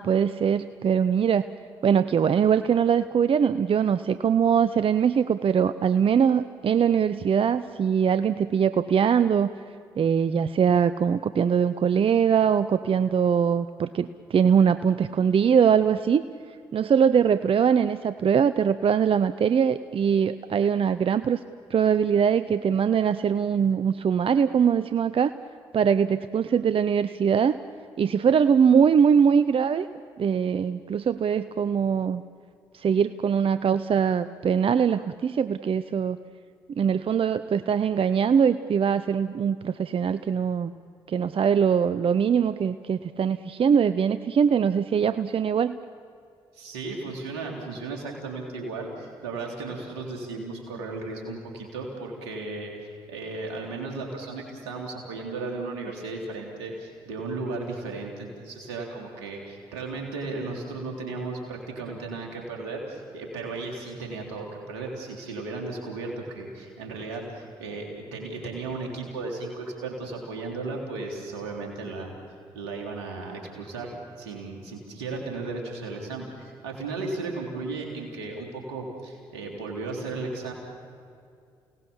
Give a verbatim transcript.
Puede ser, pero mira, bueno, qué bueno, igual que no la descubrieron. Yo no sé cómo será en México, pero al menos en la universidad, si alguien te pilla copiando, eh, ya sea como copiando de un colega o copiando porque tienes un apunte escondido o algo así, no solo te reprueban en esa prueba, te reprueban de la materia y hay una gran pros- probabilidad de que te manden a hacer un, un sumario, como decimos acá, para que te expulses de la universidad. Y si fuera algo muy, muy, muy grave, eh, incluso puedes como seguir con una causa penal en la justicia, porque eso, en el fondo, tú estás engañando y, y vas a ser un, un profesional que no, que no sabe lo, lo mínimo que, que te están exigiendo. Es bien exigente, no sé si allá funciona igual. Sí, funciona, funciona exactamente igual. La verdad es que nosotros decidimos correr el riesgo un poquito porque eh, al menos la persona que estábamos apoyando era de una universidad diferente, de un lugar diferente. Entonces era como que realmente nosotros no teníamos prácticamente nada que perder, eh, pero ella sí tenía todo que perder. Si, si lo hubieran descubierto que en realidad eh, teni- tenía un equipo de cinco expertos apoyándola, pues obviamente la la iban a expulsar sin, sin siquiera tener derecho a hacer el examen. Al final la historia concluye en que un poco eh, volvió a hacer el examen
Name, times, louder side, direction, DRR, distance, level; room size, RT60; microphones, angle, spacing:
voice 1, 0.0-1.5 1.8-9.5 10.0-16.2 16.7-21.4 21.7-25.3 25.7-27.6 28.0-29.9 30.2-32.2 32.7-36.2 36.8-40.7 41.1-45.8, right 7 dB, 50° right, 12 dB, 0.6 m, -22 dB
voice 2, 46.5-72.1 72.5-80.5, right 3 dB, 85° right, 0 dB, 3.6 m, -35 dB
29.5 x 18.0 x 7.2 m, 2.4 s
hypercardioid pair, 40°, 12 cm